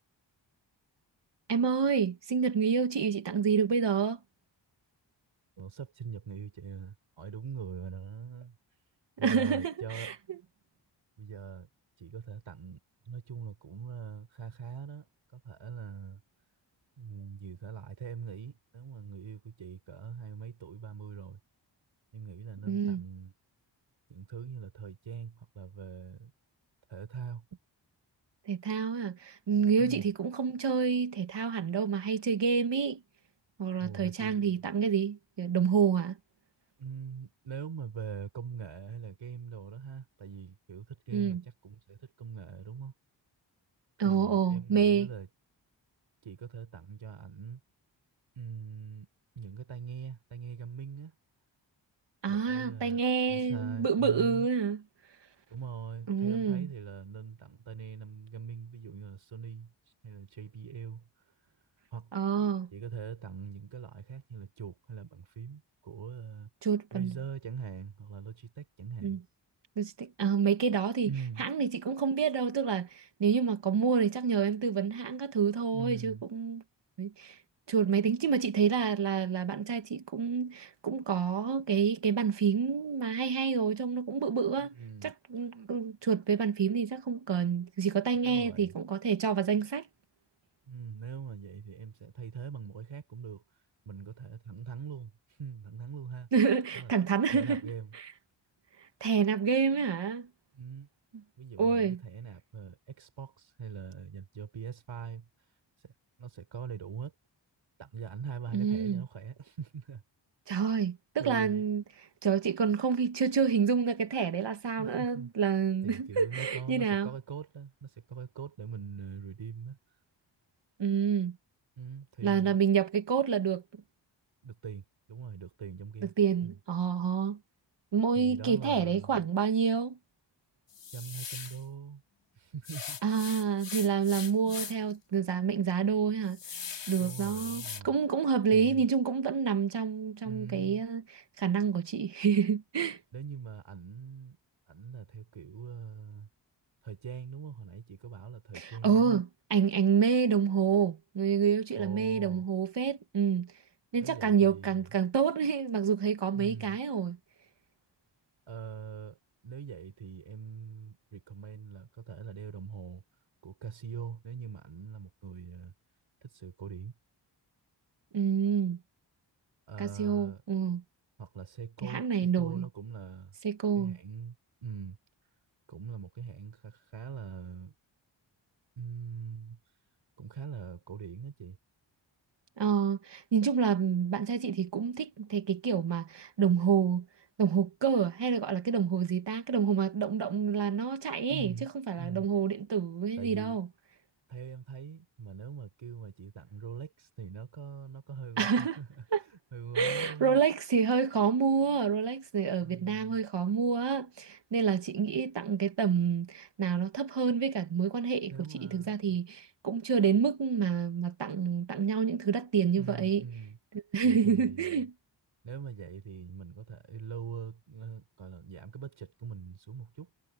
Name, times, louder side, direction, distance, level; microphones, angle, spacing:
voice 1, 1.5-4.2 9.2-10.1 22.7-23.0 28.5-33.0 33.6-36.2 41.1-41.4 44.0-45.1 52.2-54.8 56.1-56.7 62.1-62.7 66.6-67.2 69.0-69.2 69.8-71.1 71.4-76.6 77.0-77.4 77.7-84.7 85.0-89.9 96.3-97.6 99.0-100.3 101.6-102.0 108.5-109.0 110.5-111.8 112.2-117.1 120.8-121.4 122.2-123.6 126.0-127.4 127.9-130.0 133.0-136.4 136.9-143.0 148.5-153.5 153.9-157.2 168.1-168.8 169.8-170.8 171.8-172.7 173.4-174.0 182.6-187.0 187.4-193.7 198.4-198.8 199.1-199.2 199.7-213.2 213.9-214.9, right 7 dB, 70° right, 1.7 m, -28 dB
voice 2, 5.6-8.6 9.2-10.2 11.2-11.7 12.0-12.8 13.0-15.1 15.3-16.2 17.0-21.4 22.1-23.3 24.1-26.3 26.9-27.4 29.8-30.1 33.8-34.6 36.8-42.9 44.0-45.3 46.2-47.6 48.4-49.1 49.4-51.1 52.3-53.0 53.3-54.5 55.5-61.3 61.9-62.2 62.7-66.5 66.9-69.2 71.0-71.4 75.7-76.2 84.8-85.1 85.4-85.5 88.2-88.8 90.7-96.3 96.7-96.9 97.3-97.9 100.5-100.9 101.4-105.3 105.8-105.9 106.2-107.1 107.8-110.0 111.2-111.6 114.8-115.3 115.8-119.8 121.8-122.6 124.4-126.1 126.4-126.5 128.2-129.2 130.9-132.0 132.3-133.0 137.0-138.0 138.5-138.9 140.2-140.8 143.1-144.4 144.7-146.3 146.8-149.2 151.8-152.4 154.0-154.9 156.3-156.8 158.5-159.2 159.4-163.0 163.4-165.7 166.2-166.9 169.7-170.4 171.2-173.3 173.8-174.4 174.6-175.0 175.7-177.7 178.8-179.6 180.2-181.6 191.3-191.7 192.0-192.4 193.2-193.6 194.3-200.4 202.6-203.2 208.3-209.2 212.8-213.6 214.0-214.8 215.4-220.1, right 7 dB, 90° right, 4.1 m, -42 dB
sound 1, 130.7-131.6 132.6-134.9 135.3-135.4 135.9-137.8, left 7 dB, 70° left, 4.1 m, -41 dB
wide cardioid pair, 130°, 44 cm